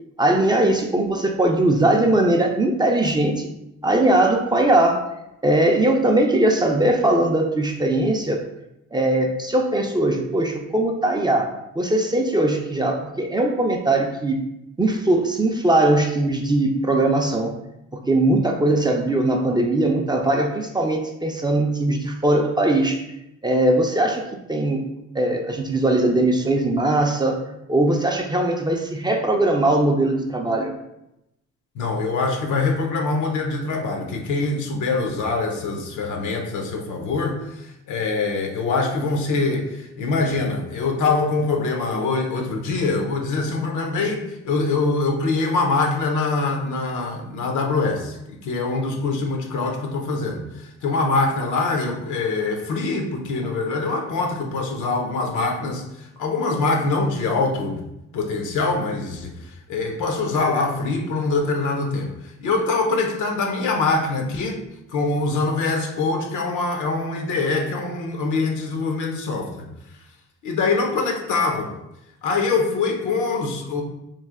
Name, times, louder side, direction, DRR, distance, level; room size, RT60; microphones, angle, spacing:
voice 1, 0.2-3.5 3.8-5.1 5.4-8.4 8.9-11.5 11.8-14.4 14.8-17.5 18.1-23.0 23.4-24.2 24.5-24.9 25.1-27.4 27.7-30.8, right 1 dB, 15° right, 2 dB, 0.4 m, -20 dB
voice 2, 31.7-57.8 58.1-59.3 59.7-62.1 62.4-64.6 64.9-69.7 70.4-71.7 72.2-73.8, left 3 dB, 80° left, 3 dB, 0.7 m, -24 dB
3.2 x 2.5 x 3.5 m, 0.87 s
cardioid pair, 90°, 30 cm